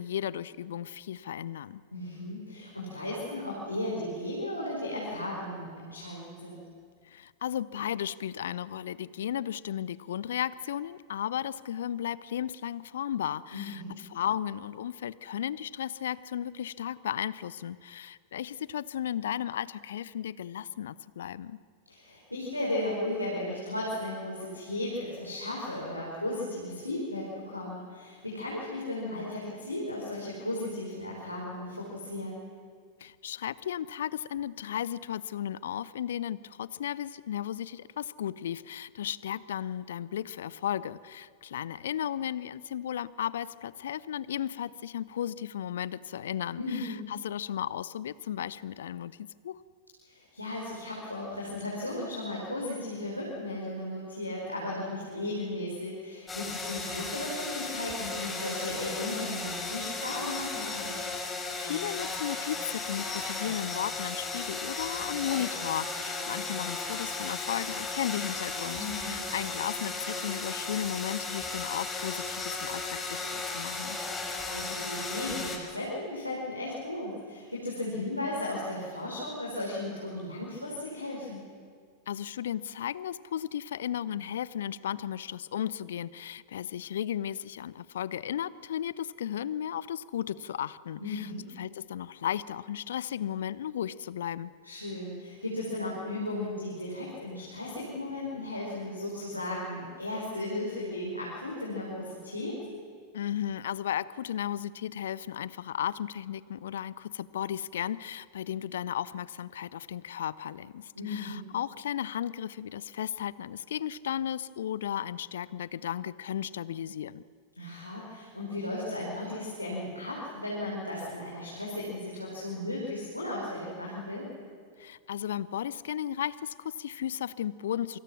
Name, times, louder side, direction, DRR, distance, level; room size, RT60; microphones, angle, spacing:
voice 1, 0.0-1.8 7.0-21.6 33.0-49.6 61.5-74.0 82.1-91.3 91.6-94.5 103.1-117.2 124.8-128.0, left 10 dB, 60° left, 19 dB, 0.7 m, -35 dB
voice 2, 1.9-6.7 13.5-13.9 21.9-32.4 46.6-47.1 50.0-61.0 68.8-69.2 74.3-81.4 91.0-91.5 94.6-102.6 110.9-111.4 117.6-124.3, left 1 dB, 85° left, -4 dB, 5.0 m, -35 dB
sound 1, 56.3-75.6, left 3 dB, 15° left, 5.1 m, -35 dB
28.0 x 24.5 x 6.3 m, 2.1 s
figure-of-eight pair, 90°, 0 cm